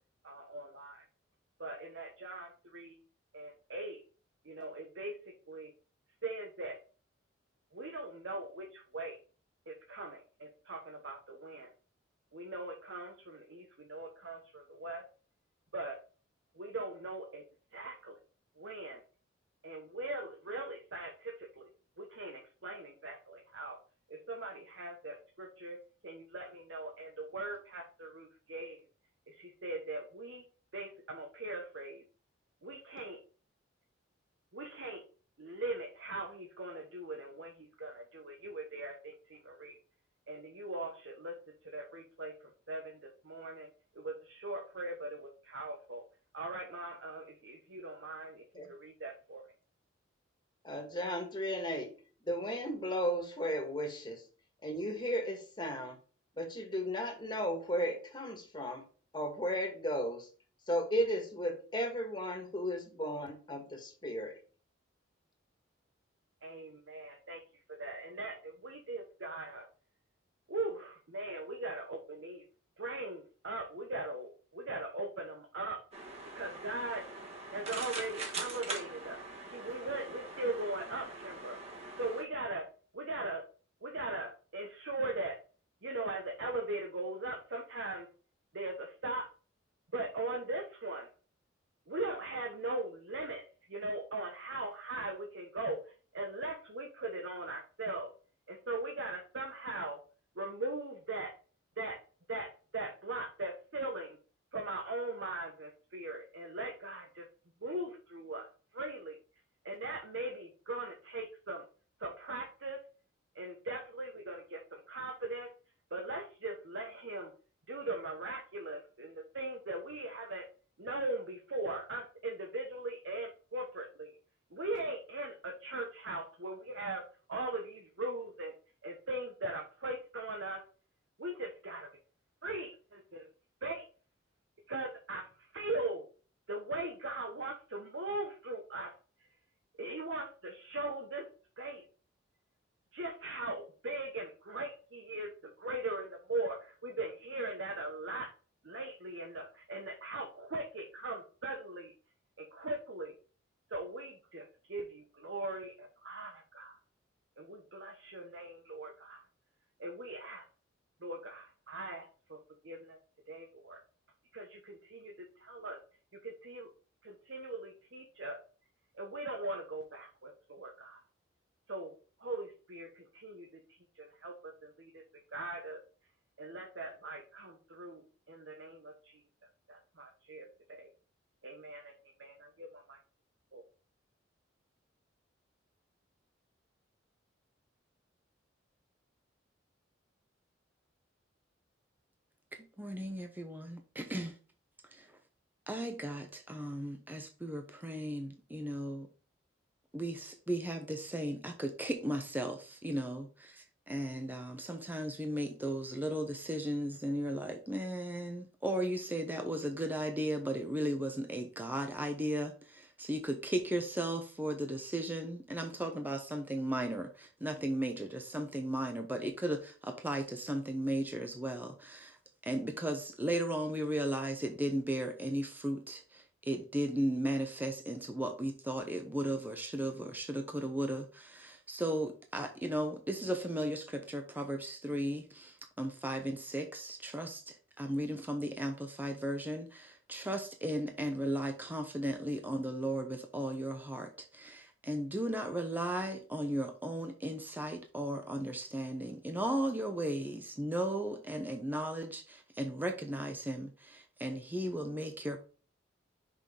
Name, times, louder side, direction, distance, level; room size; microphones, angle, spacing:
voice 1, 0.2-1.0 1.6-3.0 3.3-4.0 4.4-5.7 6.2-6.8 7.7-9.2 9.7-11.7 12.3-15.0 15.7-16.0 16.5-17.4 17.7-18.2 18.5-19.0 19.6-21.7 22.0-23.8 24.1-25.8 26.0-28.9 29.3-30.4 30.7-32.0 32.6-33.2 34.5-35.0 35.4-39.8 40.3-43.7 43.9-46.0 46.3-49.4 66.4-69.7 70.5-72.4 72.8-75.8 76.3-77.1 77.5-81.6 82.0-82.7 82.9-83.4 83.8-85.4 85.8-88.1 88.5-89.3 89.9-91.1 91.9-93.4 93.7-98.1 98.5-100.0 100.3-101.3 101.8-102.0 102.3-104.2 104.5-107.3 107.6-109.2 109.6-111.6 112.0-112.8 113.3-115.5 115.9-117.3 117.7-120.5 120.8-124.1 124.5-127.0 127.3-128.5 128.8-130.6 131.2-131.9 132.4-133.3 133.6-133.8 134.7-136.1 136.5-138.9 139.2-139.3 139.8-141.3 141.6-141.8 142.9-148.3 148.6-151.9 152.4-153.1 153.7-156.8 157.4-159.3 159.8-160.5 161.0-162.4 162.6-163.0 163.3-163.8 164.3-165.8 166.2-166.7 167.0-168.4 168.9-171.0 171.7-175.0 175.3-175.8 176.4-179.2 179.7-180.9 181.4-181.9 182.2-183.0 183.5-183.7, right 2 dB, 70° right, 1.2 m, -40 dB
voice 2, 50.6-51.9 52.2-54.3 54.6-56.0 56.3-58.9 59.1-60.3 60.7-64.4, equal, 25° left, 1.8 m, -35 dB
sound 1, 75.9-82.2, right 3 dB, 35° right, 1.6 m, -43 dB
voice 3, 192.5-194.4 194.8-195.2 195.7-199.1 199.9-222.2 222.4-255.4, right 1 dB, 10° right, 0.8 m, -36 dB
6.2 x 5.1 x 3.8 m
head